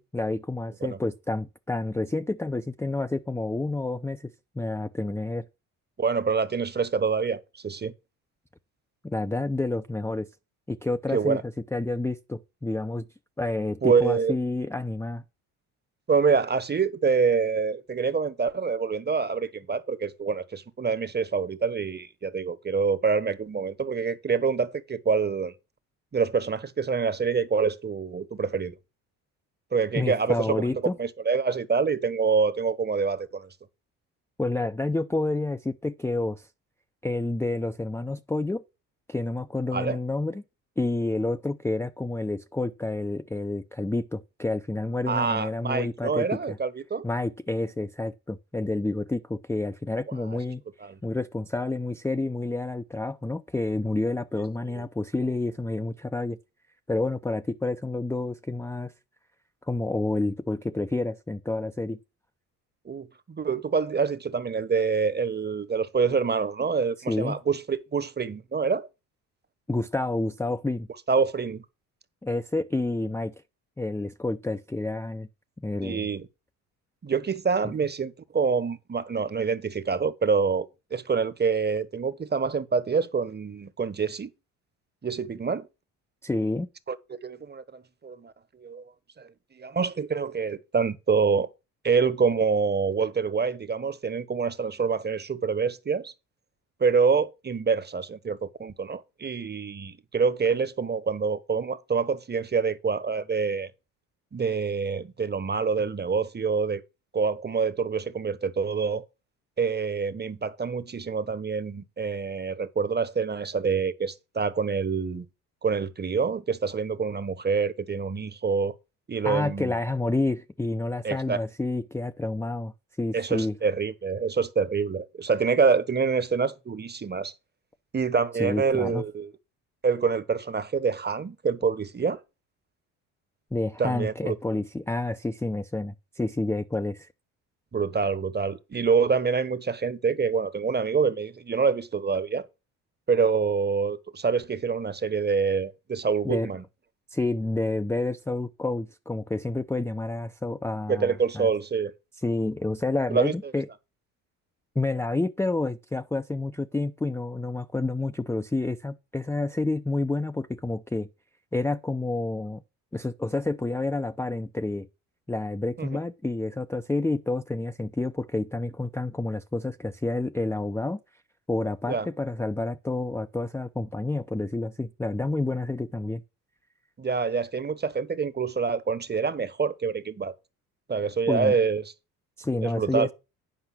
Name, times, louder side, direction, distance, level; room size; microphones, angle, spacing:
voice 1, 0.0-5.4 9.0-10.3 10.7-11.4 11.7-13.1 13.4-15.2 29.9-31.0 34.4-36.5 37.0-38.6 39.1-40.4 40.8-46.6 47.0-50.6 51.0-56.4 56.9-58.9 59.7-62.0 67.1-67.4 69.7-70.9 72.2-73.4 73.8-75.3 75.6-76.1 77.6-77.7 86.2-86.7 119.2-122.7 123.0-123.6 128.4-129.0 133.5-137.1 146.2-146.5 147.1-151.5 152.2-153.7 154.8-161.1 161.5-162.6 162.9-164.9 165.3-171.0 171.5-176.2 181.3-181.5 182.4-183.1, left 2 dB, 5° left, 0.5 m, -29 dB
voice 2, 6.0-7.9 11.1-11.4 13.8-14.3 16.1-25.5 26.1-28.7 29.7-33.5 39.7-40.0 45.1-47.0 50.3-50.4 50.8-51.0 54.8-54.9 62.8-68.9 71.1-71.6 75.8-76.3 77.0-84.3 85.0-85.7 86.9-88.8 89.2-89.3 89.6-91.5 91.8-96.1 96.8-103.7 104.3-106.8 107.1-109.0 109.6-115.3 115.6-118.7 119.1-119.8 121.0-121.4 123.1-127.3 127.9-129.3 129.8-132.2 133.8-134.3 137.7-142.5 143.1-146.6 150.9-151.9 153.1-153.3 165.8-166.0 171.9-172.1 177.0-180.3 180.9-181.8 182.6-183.1, right 5 dB, 20° right, 1.1 m, -26 dB
10.0 x 5.4 x 5.9 m
hypercardioid pair, 65°, 46 cm